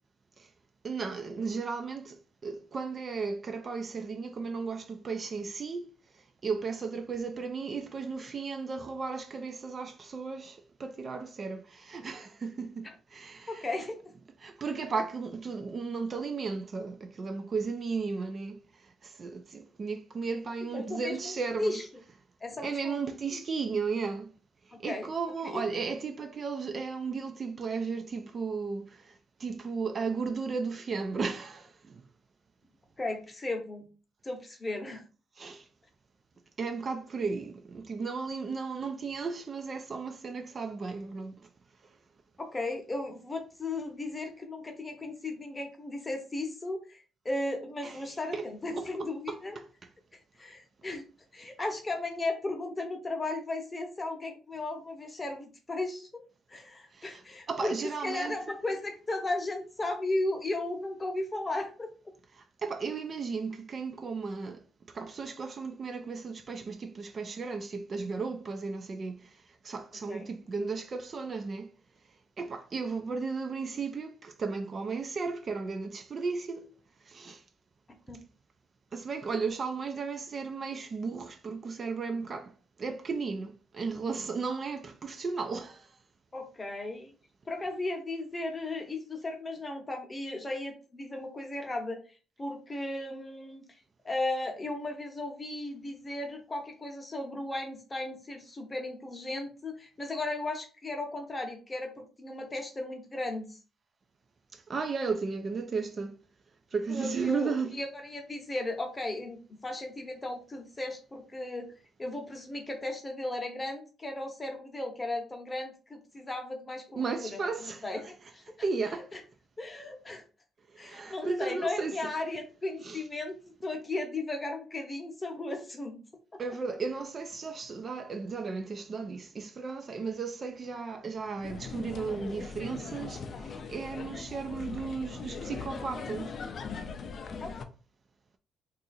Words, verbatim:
Não, geralmente, quando é carapau e sardinha, como eu não gosto do peixe em si, eu peço outra coisa para mim e depois no fim ando a roubar as cabeças às pessoas para tirar o cérebro. Ok. Porque, pá, aquilo tu, não te alimenta. Aquilo é uma coisa mínima, né? Se, se, tinha que comer, pá, uns duzentos cérebros. É, é mesmo um petisquinho, yeah. Okay, é como, okay. Olha, é, é tipo aqueles, é um guilty pleasure, tipo, tipo a gordura do fiambre. Ok, percebo. Estou a perceber. É um bocado por aí. Tipo, não, não, não te enche, mas é só uma cena que sabe bem, pronto. Ok, eu vou-te dizer que nunca tinha conhecido ninguém que me dissesse isso, uh, mas vou estar atenta, sem dúvida. Acho que amanhã a pergunta no trabalho vai ser se alguém comeu alguma vez cérebro de peixe. Opa, geralmente... Se calhar é uma coisa que toda a gente sabe e eu, eu nunca ouvi falar. Epá, eu imagino que quem coma... Porque há pessoas que gostam muito de comer a cabeça dos peixes, mas tipo dos peixes grandes, tipo das garoupas e não sei o quê, que são, que são okay. Tipo grandes cabeçonas, né? Epá, eu vou partir do princípio que também comem o cérebro, que era um grande desperdício. Se bem que, olha, os salmões devem ser meio burros, porque o cérebro é um bocado... é pequenino, em relação... não é proporcional. Ok. Por acaso ia dizer isso do cérebro, mas não, tá, já ia-te dizer uma coisa errada, porque hum, uh, eu uma vez ouvi dizer qualquer coisa sobre o Einstein ser super inteligente, mas agora eu acho que era ao contrário, que era porque tinha uma testa muito grande. Ah, yeah, ele tinha grande testa. Por acaso isso é verdade. E agora ia dizer, ok, faz sentido então o que tu disseste, porque eu vou presumir que a testa dele era grande, que era o cérebro dele, que era tão grande que precisava de mais cultura. Mais espaço. Não sei. Yeah. Não sei, não, não é a minha se... área de conhecimento, estou aqui a divagar um bocadinho sobre o assunto. É verdade, eu não sei se já estudaram, já devem ter estudado isso, isso por acaso não sei, mas eu sei que já, já descobriram diferenças é nos cérebros dos, dos psicopatas.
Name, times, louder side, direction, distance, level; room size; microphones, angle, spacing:
voice 1, 0.8-13.7 14.4-21.9 22.6-24.3 24.8-32.0 35.4-35.7 36.6-41.5 41.8-41.9 47.8-48.0 48.3-48.5 48.8-49.7 56.9-58.4 62.4-71.7 72.4-76.7 77.0-77.4 78.1-78.2 78.9-86.0 104.5-106.2 106.7-107.8 117.0-118.1 118.6-119.1 120.7-122.0 122.8-123.0 126.4-136.4, right 4 dB, 35° right, 0.3 m, -35 dB
voice 2, 13.5-14.0 20.7-21.8 22.4-23.0 23.3-23.4 24.7-25.1 25.5-25.6 33.0-33.9 34.2-35.0 42.4-49.6 50.4-51.0 51.3-56.2 56.5-61.9 70.1-70.2 78.1-78.2 86.3-87.1 87.5-92.0 92.4-93.7 94.0-103.6 106.9-111.7 112.0-118.4 119.1-119.2 119.6-120.2 120.8-123.4 123.6-126.0 126.3-126.4 137.4-137.5, left 2 dB, 20° left, 0.8 m, -36 dB
sound 1, 131.4-137.6, left 5 dB, 45° left, 0.4 m, -40 dB
2.7 x 2.4 x 4.0 m
cardioid pair, 130°, 0 cm